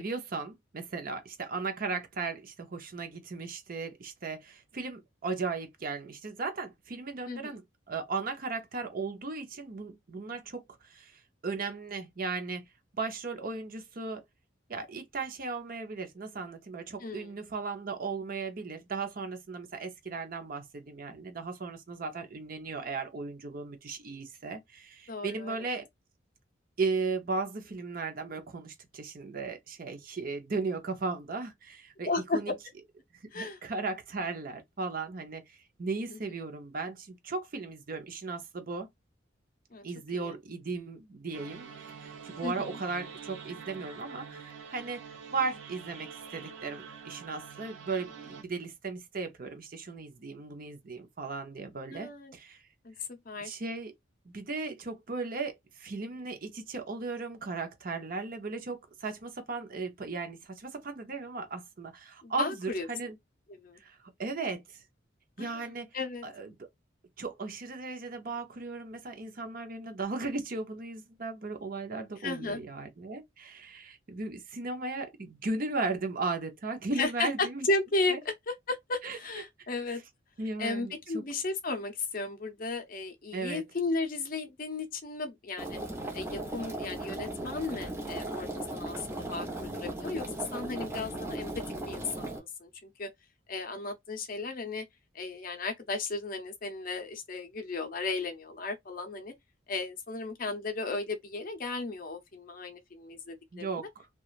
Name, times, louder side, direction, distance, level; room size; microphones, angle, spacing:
voice 1, 0.0-12.6 13.0-14.2 14.7-25.8 26.8-32.5 33.1-38.9 39.8-45.0 45.3-52.6 53.4-53.9 54.2-63.2 63.8-64.8 65.4-65.9 66.2-66.7 67.2-77.7 78.1-78.2 79.0-79.2 79.9-80.0 80.4-81.2 83.3-83.6 103.5-104.1, right 4 dB, 45° right, 0.6 m, -36 dB
voice 2, 17.0-17.3 25.1-25.6 32.0-32.4 33.3-33.6 36.1-36.2 39.7-39.9 40.1-40.3 42.4-42.5 51.9-52.3 52.8-52.9 53.3-53.6 62.2-62.9 63.6-63.8 65.4-65.6 65.9-66.2 72.2-72.6 77.0-80.0 80.6-85.8 86.1-93.1 93.5-94.8 95.1-99.3 99.7-103.8, left 3 dB, 45° left, 0.6 m, -35 dB
sound 1, 41.3-48.4, right 6 dB, 80° right, 0.8 m, -46 dB
sound 2, 85.6-92.4, right 1 dB, 15° right, 0.8 m, -37 dB
2.9 x 2.3 x 2.4 m
head